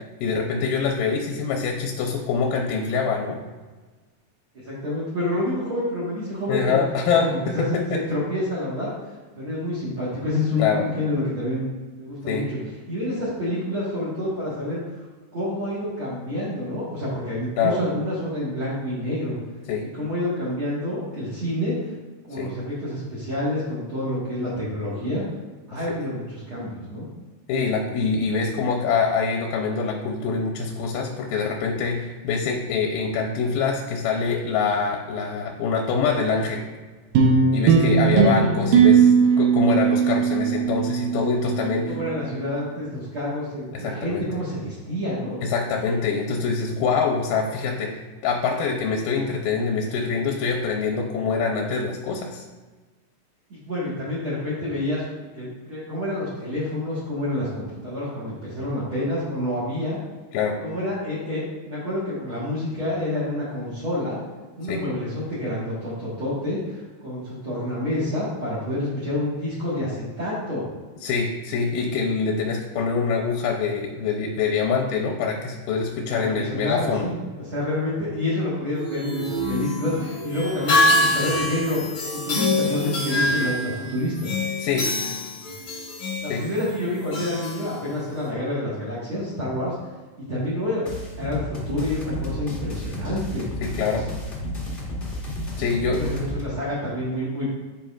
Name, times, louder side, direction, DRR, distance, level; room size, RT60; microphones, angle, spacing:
voice 1, 0.2-3.4 6.5-8.0 10.6-10.8 12.3-12.5 17.6-17.8 19.7-19.8 22.4-22.5 27.5-36.6 37.5-42.0 43.7-44.2 45.4-52.4 60.3-60.5 64.7-64.8 71.0-77.1 84.6-84.9 86.3-86.4 93.6-94.1 95.6-96.2, left 5 dB, 85° left, 1 dB, 2.4 m, -25 dB
voice 2, 4.5-6.8 7.2-8.9 9.4-11.7 12.0-12.6 12.9-14.8 15.3-19.3 19.9-21.7 22.3-25.2 25.7-27.1 41.9-45.4 53.5-55.1 55.3-60.0 60.6-64.2 64.6-70.7 76.1-81.8 82.1-84.4 86.2-89.7 90.2-90.9 91.2-93.4 95.9-97.5, left 1 dB, 45° right, -7 dB, 2.1 m, -28 dB
sound 1, 37.2-41.8, right 6 dB, 90° right, 2.6 m, -18 dB
sound 2, 78.7-88.3, left 2 dB, 60° left, 1.4 m, -26 dB
sound 3, 90.8-96.4, left 1 dB, 40° left, 0.7 m, -32 dB
11.5 x 4.7 x 2.4 m, 1.3 s
omnidirectional pair, 3.9 m